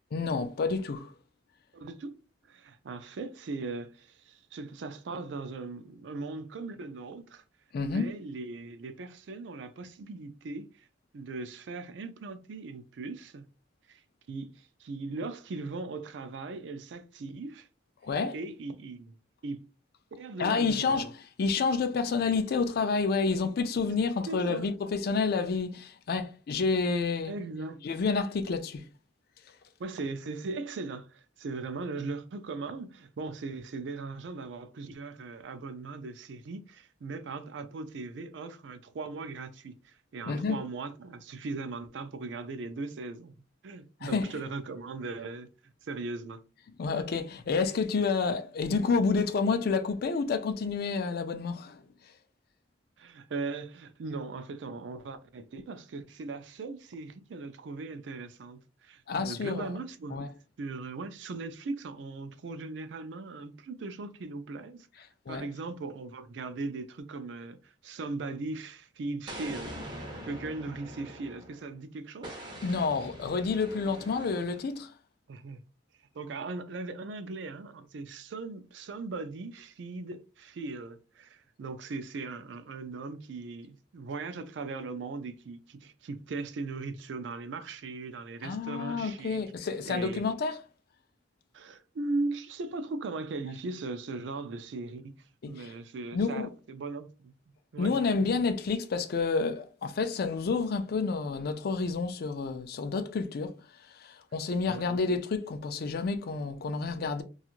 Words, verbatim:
Non, pas du tout. Pas du tout. En fait, c'est, euh, c'est- ça se passe dans un, un monde comme le nôtre, mais Mhm. les, les personnes ont la possibilité de se faire implanter une puce qui, qui lorsqu'ils vont au travail, elle s'active Ouais. et ils, ils- ils perdent Ah, leur ils changent, mémoire. ils changent de personnalité au travail, ouais. Ils ont plus de souvenirs entre C'est la vie ça. professionnelle et la vie. Ouais, j'ai, Exact. j'ai vu un article là-dessus. Ouais, c'est c'est- c'est excellent. C'est vraiment, là, je le recommande. Bon, c'est c'est dérangeant d'avoir plusieurs euh, abonnements de séries, mais par exemple, Apple T V offre un trois mois gratuit. Et en trois Mhm. mois, tu as suffisamment de temps pour regarder les deux saisons. Donc, je te le recommande euh, sérieusement. Ouais, ok. Et est-ce que tu as, et du coup, au bout des trois mois, tu l'as coupé ou t'as continué euh, l'abonnement? Euh, non, en fait, on, on va arrêter parce que c'est la seule série qu'on a trouvée intéressante. Ah, Euh, sur, Globalement, sur, ouais, sur, euh, ouais, sur Netflix, on, on trouve généralement euh, plus de choses qui nous plaisent. Par ouais. exemple, on va regarder des trucs comme euh, Somebody Feed Phil. Quelqu'un nourrit ses fils. Est-ce que ça te dit quelque chose? Non, redis le plus lentement le, le titre. Donc, en, en anglais, hein, c'est Some- Somebody Feed Phil. Donc, c'est c'est un, un- un homme qui voyage à travers le monde et qui, qui, qui teste les nourritures dans les marchés, dans les restaurants Ah, ok. chics. C'est, c'est un Et documentaire? hmm, je ne sais pas trop comment qualifier ce, ce genre de série, Et mais c'est ça, nous, c'est bon. nous, on Oui, aime bien Netflix parce que, en fait, ça nous ouvre un peu no- notre horizon sur, euh, sur d'autres cultures. On s'est mis à ouais. regarder des trucs qu'on pensait jamais qu'on qu'on aurait regardé.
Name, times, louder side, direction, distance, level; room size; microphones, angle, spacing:
voice 1, 0.1-1.1 7.7-8.1 18.0-18.4 20.4-21.1 21.4-27.3 27.8-28.8 40.3-40.6 44.0-44.3 46.8-51.8 59.1-59.7 60.1-60.3 65.3-65.5 72.6-74.9 88.4-90.6 95.4-95.7 96.1-96.5 97.8-103.5 103.9-107.2, left 4 dB, 55° left, 0.4 m, -29 dB
voice 2, 1.7-2.1 2.4-7.4 7.8-10.9 11.1-13.5 13.9-14.0 14.3-17.7 18.3-19.1 19.4-19.7 20.1-21.1 24.3-24.7 27.3-27.9 29.8-43.3 43.6-45.5 45.8-46.4 53.0-60.3 60.6-64.9 65.3-69.8 70.2-72.4 75.3-75.6 76.1-90.2 91.5-97.3 97.7-98.4 104.6-104.9, right 3 dB, 70° right, 0.4 m, -39 dB
Explosion, 69.3-71.7 72.2-74.8, equal, 25° right, 0.8 m, -43 dB
2.9 x 2.4 x 2.4 m
head